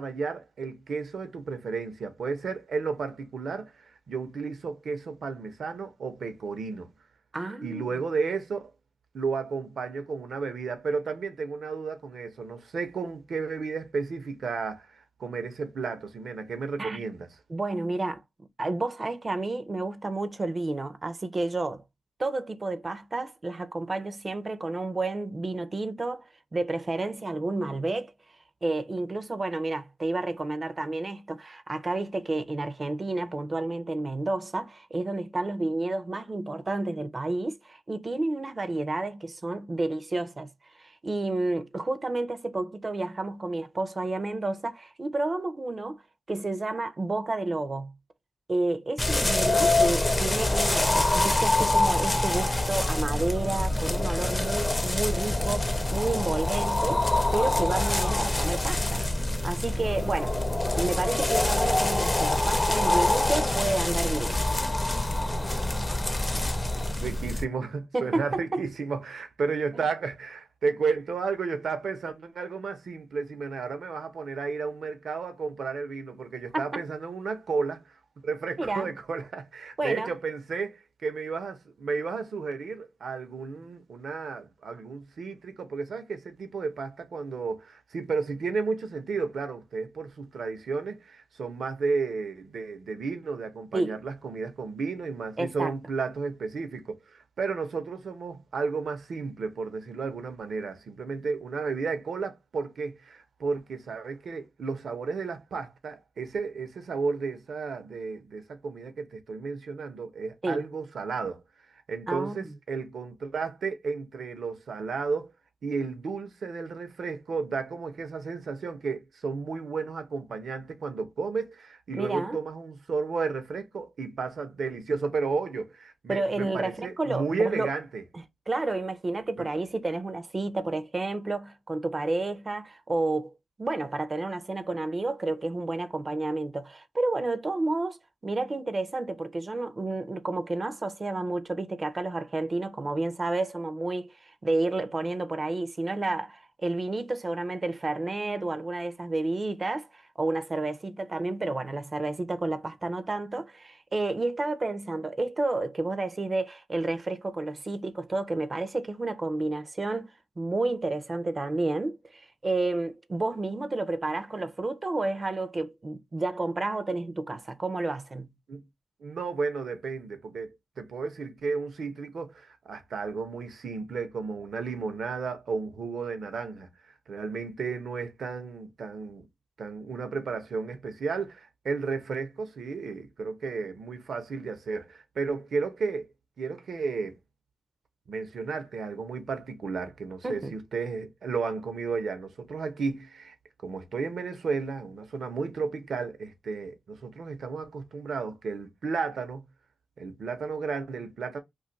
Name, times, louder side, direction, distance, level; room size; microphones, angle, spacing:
voice 1, 0.0-3.7 4.1-6.9 7.6-8.7 9.1-17.3 66.9-77.8 78.2-111.4 111.9-115.3 115.6-128.0 129.4-129.5 168.5-168.6 169.0-170.5 170.8-179.2 179.6-186.1 186.4-187.2 188.1-193.4 193.6-199.4 200.0-201.4, right 4 dB, 70° right, 0.7 m, -33 dB
voice 2, 7.3-7.9 16.8-17.0 17.5-21.8 22.2-28.1 28.6-40.5 40.8-46.0 46.3-47.9 48.5-59.1 59.4-60.4 60.7-64.4 67.9-68.4 76.5-76.6 78.6-78.9 79.8-80.1 93.7-94.0 95.4-95.7 110.4-110.6 112.1-112.4 121.9-122.4 126.1-127.7 128.5-133.3 133.6-168.3 190.2-190.5, right 2 dB, 35° right, 0.5 m, -30 dB
sound 1, 49.0-67.4, left 2 dB, 20° left, 0.5 m, -25 dB
2.5 x 2.3 x 3.8 m
cardioid pair, 90°, 0 cm